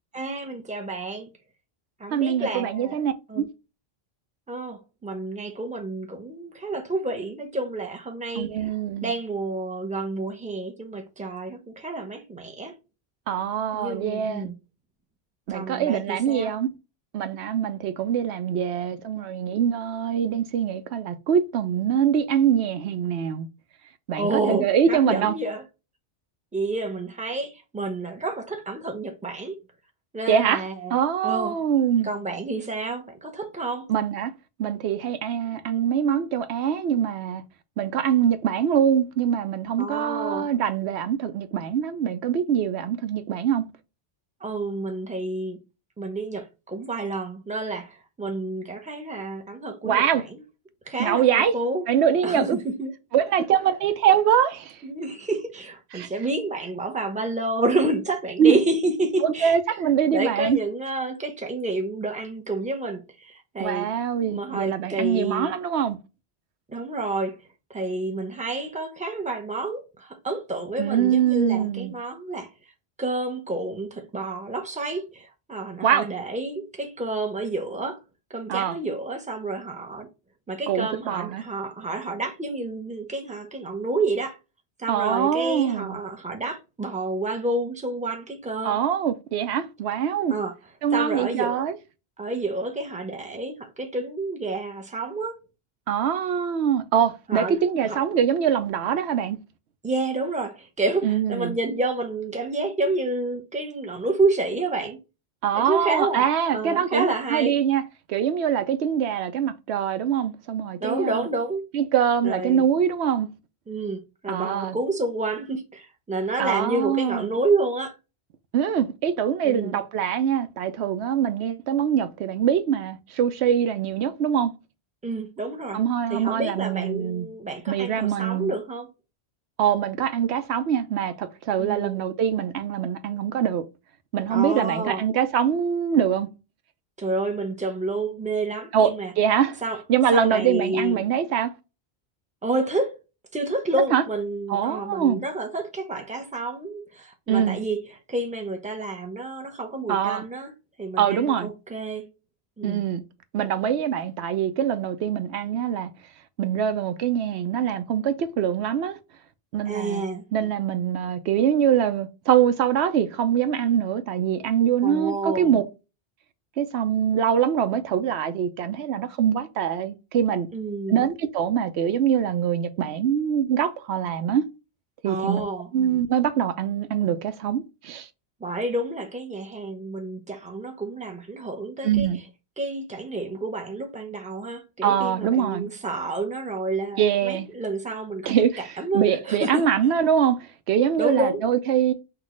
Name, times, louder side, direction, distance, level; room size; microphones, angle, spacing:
voice 1, 0.1-1.3 2.0-3.0 3.3-3.5 4.5-8.7 9.0-12.7 13.7-14.6 15.5-16.5 24.1-25.6 26.5-29.6 30.1-31.0 31.2-31.6 32.0-33.9 39.8-40.5 44.4-45.6 46.0-50.4 50.9-51.8 52.2-53.0 54.8-59.8 60.1-63.9 64.2-65.6 66.7-67.4 67.7-72.5 73.0-78.0 78.3-80.1 80.5-84.4 84.8-88.8 90.3-90.5 90.9-91.7 92.2-95.4 97.3-97.6 97.8-98.0 99.8-105.0 105.5-107.6 110.8-111.6 112.2-112.6 113.7-118.0 119.4-119.8 125.0-125.8 126.1-128.9 131.6-132.0 134.3-135.1 137.0-139.1 139.6-139.8 140.1-141.0 142.4-143.0 143.3-147.8 148.1-150.5 150.8-152.1 152.6-152.8 159.7-160.2 164.8-165.6 170.5-171.0 175.0-175.7 178.4-182.1 182.6-189.7 191.0-191.4, right 2 dB, 10° right, 0.7 m, -29 dB
voice 2, 2.1-3.5 8.4-9.1 13.3-14.5 15.5-16.7 17.1-23.5 24.1-25.3 30.3-30.6 30.9-32.1 33.9-34.3 34.6-37.4 37.8-43.6 49.8-50.2 51.0-51.5 51.9-52.6 53.1-54.8 55.9-56.1 58.4-58.5 59.2-60.6 63.6-66.0 70.8-71.9 75.8-76.1 78.5-78.7 80.7-81.4 84.9-86.0 88.6-90.3 90.8-91.8 95.9-99.4 101.0-101.5 105.4-107.8 108.1-111.3 111.7-113.3 114.3-114.8 116.4-117.3 118.5-124.5 125.7-127.3 127.7-128.5 129.6-133.6 134.1-136.3 138.7-138.9 139.2-139.6 139.9-141.5 143.9-144.0 144.5-145.2 147.3-147.6 149.9-150.2 151.0-151.5 152.6-153.0 153.3-155.9 156.4-159.0 159.5-160.0 160.3-165.6 166.6-170.5 170.9-174.4 175.0-175.4 175.7-178.1 181.8-182.2 184.8-185.7 187.0-187.5 188.3-188.5 188.9-191.9, right 9 dB, 90° right, 0.9 m, -23 dB
5.9 x 2.4 x 3.1 m
omnidirectional pair, 1.1 m